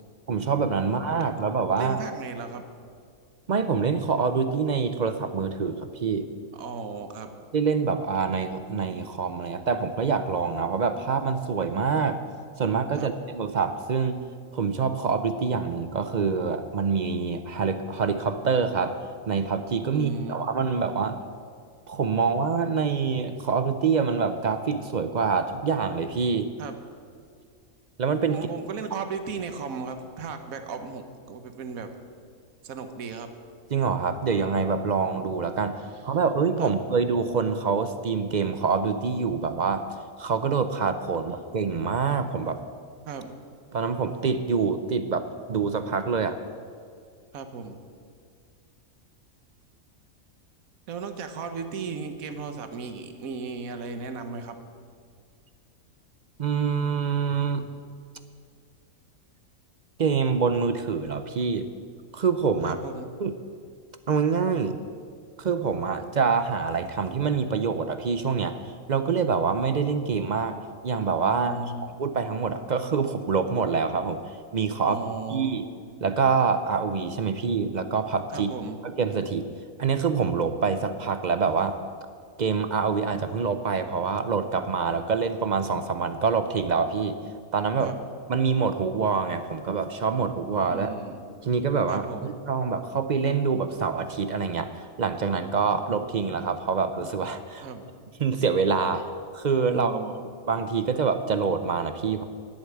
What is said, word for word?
ผมชอบแบบนั้นมากแล้วแบบว่าเล่นภาคไหนแล้วครับไม่ผมเล่น Call of Duty ในโทรศัพท์มือถือครับพี่อ๋อครับได้เล่นแบบอ่าในในคอมอะไรเงี้ยแต่ผมก็อยากลองนะเพราะแบบภาพมันสวยมากส่วนมากก็จะครับในโทรศัพท์ซึ่งผมชอบ Call of Duty อย่างหนึ่งก็คือมันมีเฮลิเฮลิคอปเตอร์ครับใน พับจี ก็อืมีแต่ว่ามมันแบบว่าผมมองว่าใน Call of Duty อะมันแบบกราฟิกสวยกว่าทุกอย่างเลยพี่ครับแล้วมันเป็นเกมผมผมก็เล่น Call of Duty ในคอมครับภาค Black Ops หกก็เป็นแบบสนุกดีครับจริงเหรอครับเดี๋ยวยังไงแบบลองดูแล้วกันเพราะแบบเอ้ยผมเคครับยดูคนเขาสตรีมเกม Call of Duty อยู่แบบว่าเขาก็โดดผ่านโผลแบบเก่งมากผมแบบครับตอนนั้นผมติดอยู่ติดแบบดูสักพักเลยอ่ะครับผมแล้วนอกจาก Call of Duty เกมโทรศัพท์มีมีอะไรแนะนำไหมครับอืม เกมบนมือถือเหรอพี่คือผมอ่ะครับผมเอาง่ายๆคือผมอ่ะจะหาอะไรทำที่มันมีประโยชน์อะพี่ช่วงเนี้ยเราก็เลยแบบว่าไม่ได้เล่นเกมมากอย่างแบบว่าพูดไปทั้งหมดอ่ะก็คือผมลบหมดแล้วครับผมมี Call อ๋ of Duty อแล้วก็ อาร์ โอ วี ใช่ไหมพี่แล้วก็ ครั พับจี บผมก็เกมสถิตอันนี้คือผมลบไปสักพักแล้วแบบว่าเกม อาร์ โอ วี อาจจะเพิ่งลบไปเพราะว่าโหลดกลับมาแล้วก็เล่นประมาณสองสามวันก็ลบทิ้งแล้วพี่ ตอนนั้นแบบครับมันมีโหมดฮุกวอลไงผมก็แบบชอบโหมดฮุกวอลแล้วอืมทีนี้ก็แบบว่าครับผมลองแบบเข้าไปเล่นดูแบบเสาร์อาทิตย์อะไรเงี้ยหลังจากนั้นก็ลบทิ้งแล้วครับเพราะแบบรู้สึกว่า ครับ เสียเวลาคือเราบางทีก็จะแบบจะโหลดมานะพี่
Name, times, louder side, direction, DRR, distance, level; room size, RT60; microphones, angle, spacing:
voice 1, 0.3-2.0 3.5-6.3 7.5-12.2 12.6-14.2 14.5-19.0 19.3-21.2 21.9-26.5 28.0-28.4 33.7-39.9 40.2-42.6 43.7-46.4 56.4-57.7 60.0-61.7 62.1-62.8 63.2-63.3 64.1-64.8 65.4-68.6 68.9-70.6 70.8-71.6 72.0-75.0 75.3-75.7 76.0-78.5 78.8-79.5 79.8-81.8 82.4-87.2 87.5-87.9 88.3-90.9 91.4-97.7 98.2-100.1 100.5-102.2, right 5 dB, 55° right, 10 dB, 0.5 m, -26 dB
voice 2, 1.8-2.7 6.5-7.3 12.9-13.1 19.9-20.4 26.6-26.8 28.3-31.9 32.6-33.3 36.6-36.7 43.1-43.3 47.3-47.8 50.9-54.6 62.6-63.1 71.3-71.9 74.8-75.6 78.3-78.8 87.8-88.0 90.7-91.2 91.9-92.3 97.6-97.9 99.7-100.2, right 5 dB, 85° right, 8 dB, 1.4 m, -36 dB
10.5 x 7.9 x 9.8 m, 2.2 s
omnidirectional pair, 1.4 m